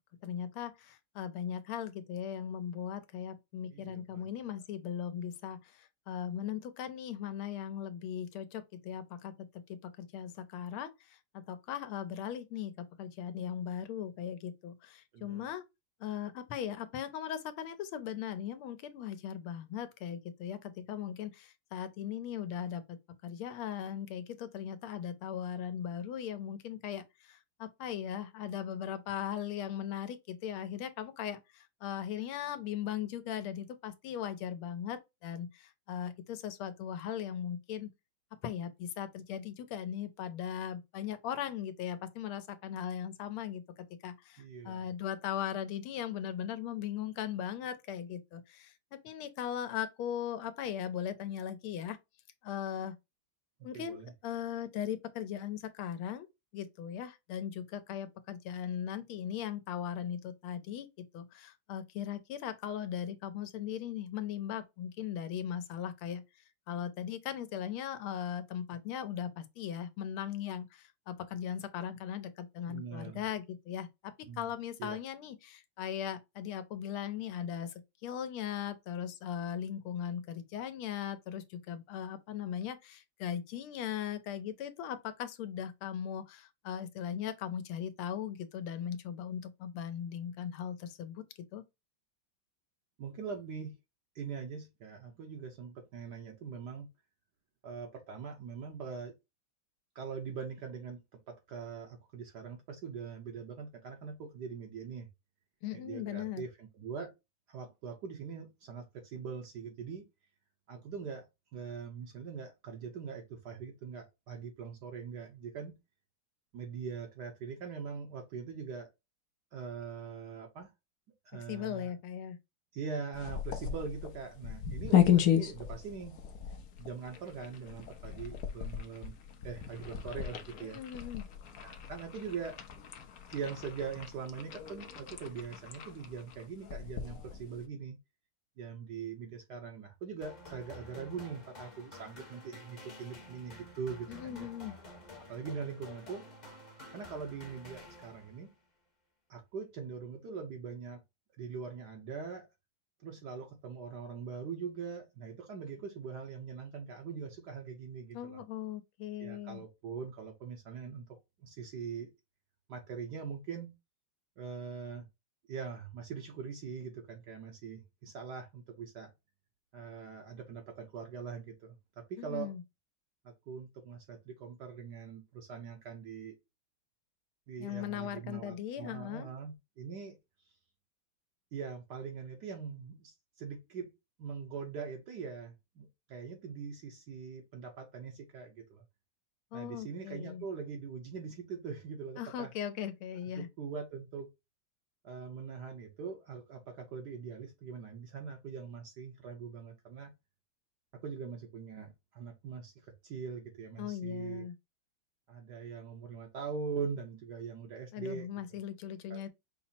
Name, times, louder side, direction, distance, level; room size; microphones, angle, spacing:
voice 1, 0.2-15.6 16.0-23.0 23.2-37.9 38.4-52.0 52.4-53.0 53.6-56.3 56.5-66.2 66.7-91.2 91.5-91.6 105.6-106.4 121.5-122.4 130.6-131.2 144.1-144.8 158.1-159.6 172.2-172.6 177.6-179.3 189.5-190.4 192.2-193.5 203.8-204.5 207.9-209.3, left 9 dB, 85° left, 1.5 m, -39 dB
voice 2, 3.7-4.3 15.1-15.5 44.4-44.8 53.7-54.1 72.7-73.2 74.3-74.5 74.8-75.0 93.0-93.7 94.1-96.9 97.6-99.2 99.9-105.1 105.7-107.1 107.5-110.0 110.7-111.3 111.5-115.7 116.5-118.9 119.5-120.7 121.2-122.0 122.7-126.2 126.8-129.2 129.4-130.8 131.6-132.6 133.3-138.0 138.6-144.5 145.3-146.3 146.9-148.5 149.3-151.0 151.4-152.5 153.0-158.4 159.2-162.1 162.7-163.7 164.4-165.1 165.5-169.1 169.7-172.5 173.2-176.4 177.5-180.2 181.5-183.9 184.2-188.8 189.5-192.5 193.4-194.3 195.0-200.1 200.9-204.5 205.3-208.6 209.1-209.2, right 6 dB, 60° right, 1.3 m, -42 dB
sound 1, 123.1-137.7, left 10 dB, 65° left, 0.8 m, -34 dB
sound 2, 140.2-148.5, left 1 dB, 30° left, 0.8 m, -51 dB
5.6 x 2.0 x 4.1 m
omnidirectional pair, 2.3 m